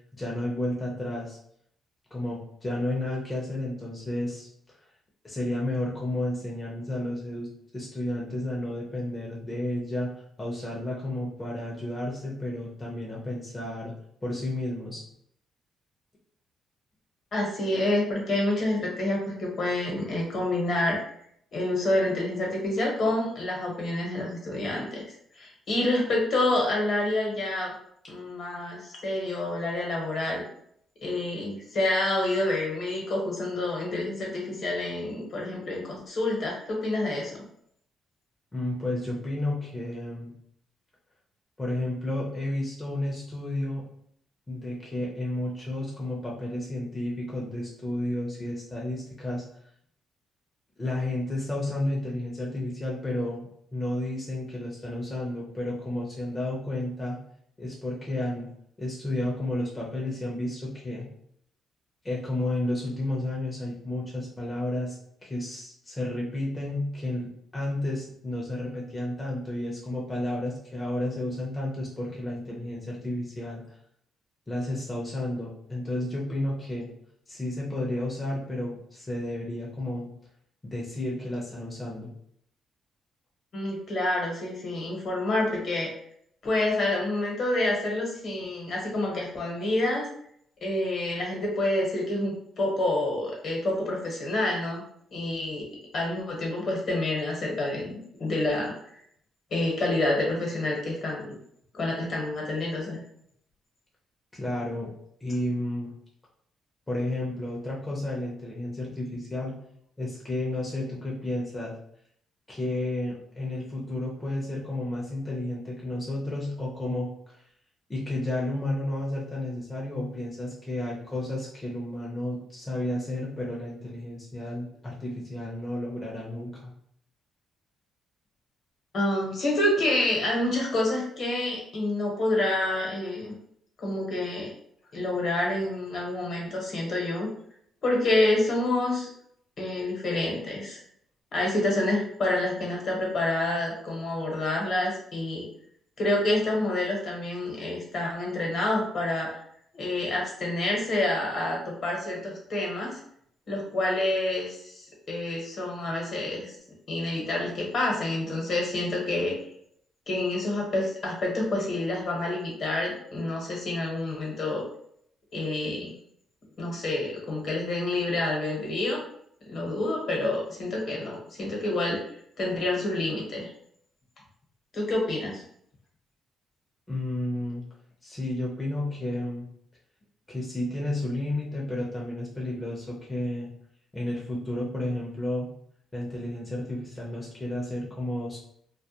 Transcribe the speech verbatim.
ya no hay vuelta atrás, como ya no hay nada que hacer, entonces sería mejor como enseñarles a los edu- estudiantes a no depender de ella, a usarla como para ayudarse, pero también a pensar por sí mismos. Así es, porque hay muchas estrategias pues, que pueden eh, combinar el uso de la inteligencia artificial con las opiniones de los estudiantes. Y respecto al área ya más serio, el área laboral, eh, se ha oído de médicos usando inteligencia artificial en, por ejemplo, en consultas. ¿Qué opinas de eso? Mm, Pues yo opino que, por ejemplo, he visto un estudio de que en muchos como papeles científicos de estudios y estadísticas, la gente está usando inteligencia artificial, pero no dicen que lo están usando, pero como se han dado cuenta es porque han estudiado como los papeles y han visto que eh, como en los últimos años hay muchas palabras que s- se repiten que en- antes no se repetían tanto y es como palabras que ahora se usan tanto es porque la inteligencia artificial las está usando. Entonces yo opino que sí se podría usar, pero se debería como decir que la están usando. Mm, claro, sí, sí, informar, porque pues al momento de hacerlo sin, así como que a escondidas, eh, la gente puede decir que es un poco, eh, poco profesional, ¿no? Y al mismo tiempo pues temer acerca de, de la eh, calidad de profesional que están, con la que están atendiéndose. Claro, y mm, por ejemplo, otra cosa de la inteligencia artificial es que no sé tú qué piensas, que en el futuro puede ser como más inteligente que nosotros o como y que ya el humano no va a ser tan necesario o piensas que hay cosas que el humano sabe hacer pero la inteligencia artificial no logrará nunca. Um, siento que hay muchas cosas que no podrá eh, como que lograr en algún momento, siento yo, porque somos eh, diferentes. Hay situaciones para las que no está preparada cómo abordarlas y creo que estos modelos también eh, están entrenados para eh, abstenerse a, a topar ciertos temas, los cuales eh, son a veces inevitables que pasen. Entonces siento que, que en esos aspe- aspectos pues sí las van a limitar. No sé si en algún momento, eh, no sé, como que les den libre albedrío, lo dudo, pero siento que no. Siento que igual tendrían sus límites. ¿Tú qué opinas? Mm, sí, yo opino que, que sí tiene su límite, pero también es peligroso que en el futuro, por ejemplo, la inteligencia artificial nos quiera hacer como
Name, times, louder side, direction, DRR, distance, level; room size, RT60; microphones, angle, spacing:
voice 1, 0.1-1.4 2.1-4.8 5.2-7.5 7.7-10.1 10.4-13.9 14.2-15.0 38.5-40.3 41.6-43.8 44.5-49.4 50.8-57.2 57.6-58.5 58.8-61.1 62.0-65.0 65.2-73.6 74.5-76.9 77.3-80.1 80.6-82.1 104.3-104.9 105.2-105.9 106.9-109.6 110.0-111.7 112.5-117.4 117.9-126.7 176.9-177.6 178.0-179.4 180.3-183.5 183.9-185.5 185.9-188.4, left 1 dB, 20° left, -4 dB, 0.6 m, -32 dB
voice 2, 17.3-21.0 21.5-25.0 25.4-27.7 28.1-30.4 31.0-37.4 83.5-85.9 86.4-90.1 90.6-94.8 95.1-95.7 95.9-99.0 99.5-101.4 101.7-103.0 128.9-133.3 133.8-134.5 134.9-137.3 137.8-139.1 139.6-140.8 141.3-145.4 146.0-149.3 149.7-153.0 153.5-156.5 156.9-159.3 160.1-164.6 165.3-165.9 166.6-169.0 169.5-172.0 172.4-173.5 174.7-175.4, left 1 dB, 55° left, -2 dB, 1.0 m, -28 dB
2.3 x 2.1 x 2.8 m, 0.69 s
cardioid pair, 90°, 0 cm